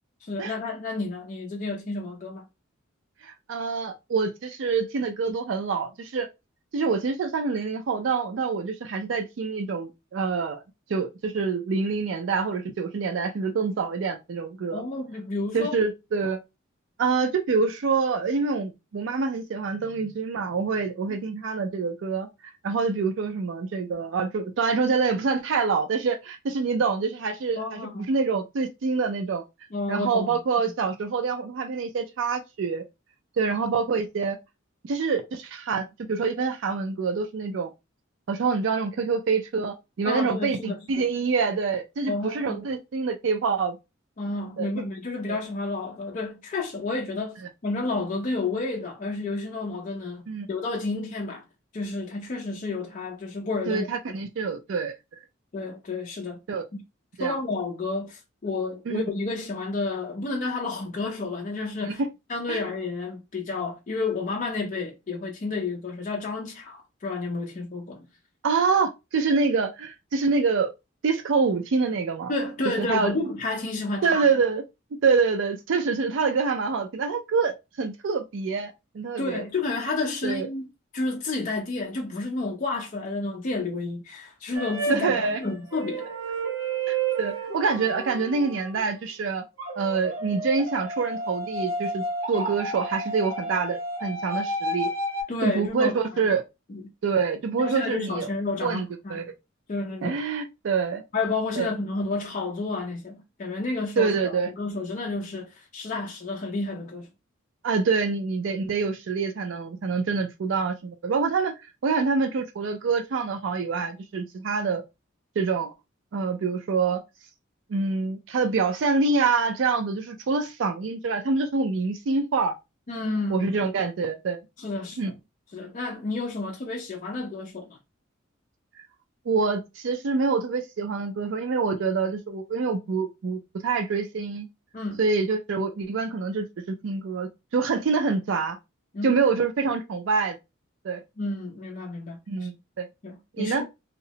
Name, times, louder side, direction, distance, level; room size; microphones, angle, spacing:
voice 1, 0.2-2.4 14.7-15.8 21.1-21.2 27.5-28.1 29.7-30.4 40.0-40.8 42.1-42.7 44.2-51.4 51.7-53.9 55.5-56.4 56.7-56.8 57.2-62.0 62.3-68.1 72.3-74.2 79.2-80.7 80.9-86.1 95.3-96.0 96.7-96.8 97.6-99.3 99.7-100.2 101.1-107.1 122.9-123.5 124.6-125.1 125.5-127.8 134.7-135.0 138.9-139.2 141.2-142.2 143.0-143.6, left 3 dB, 40° left, 0.4 m, -31 dB
voice 2, 3.2-6.3 6.7-10.6 10.9-14.8 15.5-16.4 17.0-22.3 22.6-29.4 29.9-32.8 33.4-34.4 34.8-37.7 38.3-43.8 44.6-44.7 45.3-45.4 50.3-50.5 53.7-54.9 56.5-56.6 57.2-57.4 58.9-59.0 61.8-61.9 62.5-62.6 68.4-70.7 71.0-72.3 72.8-73.1 74.0-74.6 75.0-79.4 80.2-80.5 84.9-85.4 86.9-89.4 89.8-94.9 95.4-96.4 97.0-98.3 98.6-99.2 100.0-101.0 101.6-101.7 104.0-104.5 107.6-111.5 111.8-114.8 115.4-115.7 116.1-117.0 117.7-122.5 123.3-124.4 125.0-125.1 129.3-134.5 135.0-138.6 139.0-140.4 140.8-141.0 142.3-142.9 143.4-143.6, right 4 dB, 65° right, 0.4 m, -26 dB
sound 1, 84.5-88.8 89.6-95.2, right 2 dB, 90° right, 1.1 m, -31 dB
2.8 x 2.0 x 2.7 m
head